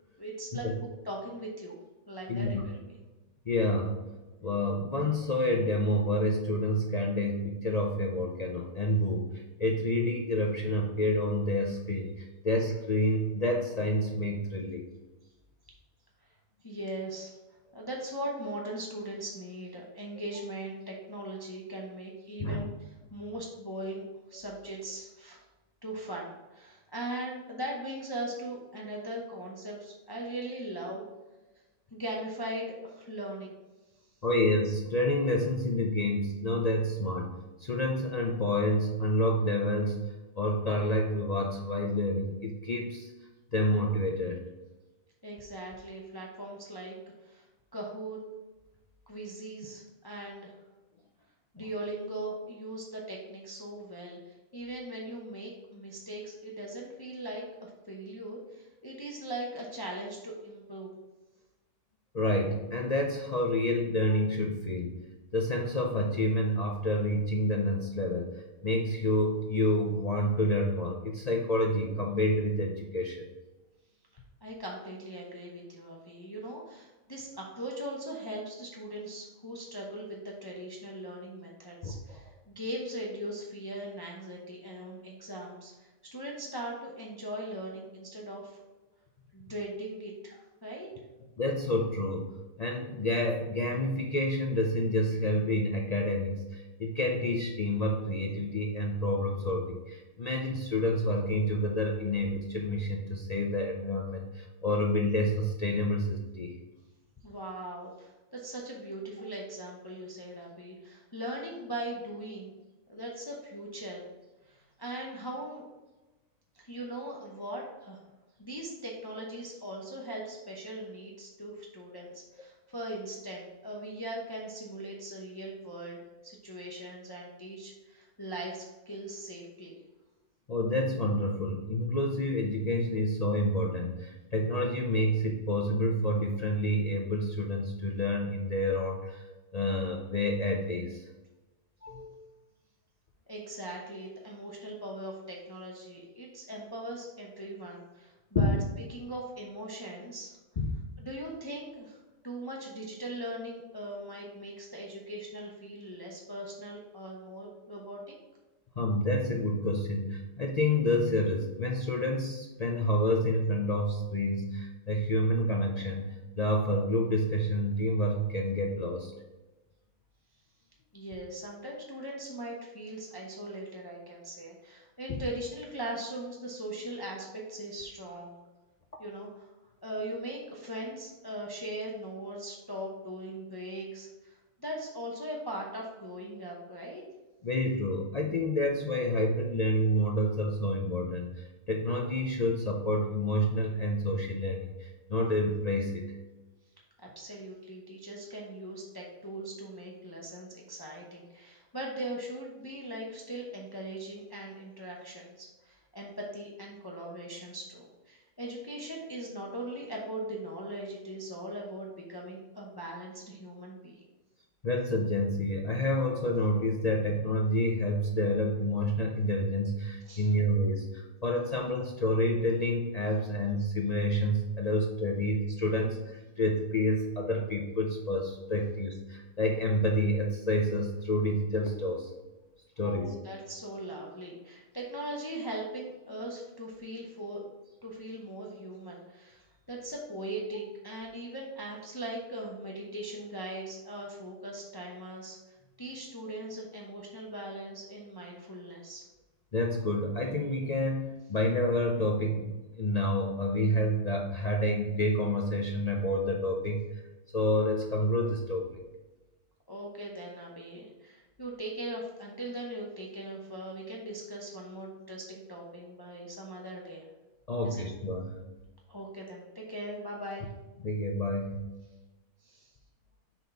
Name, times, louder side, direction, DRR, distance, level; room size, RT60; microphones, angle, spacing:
voice 1, 0.2-1.8 2.1-2.5 16.6-17.3 17.7-22.6 23.1-25.4 25.8-31.0 31.9-33.5 45.2-47.0 47.2-47.5 47.7-48.2 49.1-50.5 51.5-60.9 74.4-88.6 89.3-90.9 107.2-112.5 112.9-114.0 114.4-115.6 116.5-118.0 118.4-126.0 126.2-129.8 143.3-148.6 148.9-150.4 151.0-152.0 152.2-158.2 170.9-178.4 179.0-179.5 179.8-187.0 197.1-214.1 220.1-220.3 232.8-237.4 237.8-249.0 259.7-267.1 267.6-267.8 268.9-270.5 272.4-272.7, right 1 dB, 20° left, -2 dB, 0.7 m, -40 dB
voice 2, 2.3-2.6 3.5-4.0 4.4-14.8 22.4-22.6 34.2-43.1 43.5-44.4 51.6-51.7 62.1-65.0 65.3-73.3 81.8-82.2 91.4-92.3 92.6-106.5 130.5-139.3 139.5-141.0 141.8-142.2 148.3-148.6 150.6-150.8 158.8-169.1 175.1-175.2 187.4-196.2 214.6-232.1 232.8-233.1 249.5-257.0 257.3-258.8 267.5-268.3 270.8-271.7, left 1 dB, 55° left, 0 dB, 0.4 m, -29 dB
5.9 x 4.1 x 4.5 m, 1.1 s
omnidirectional pair, 1.6 m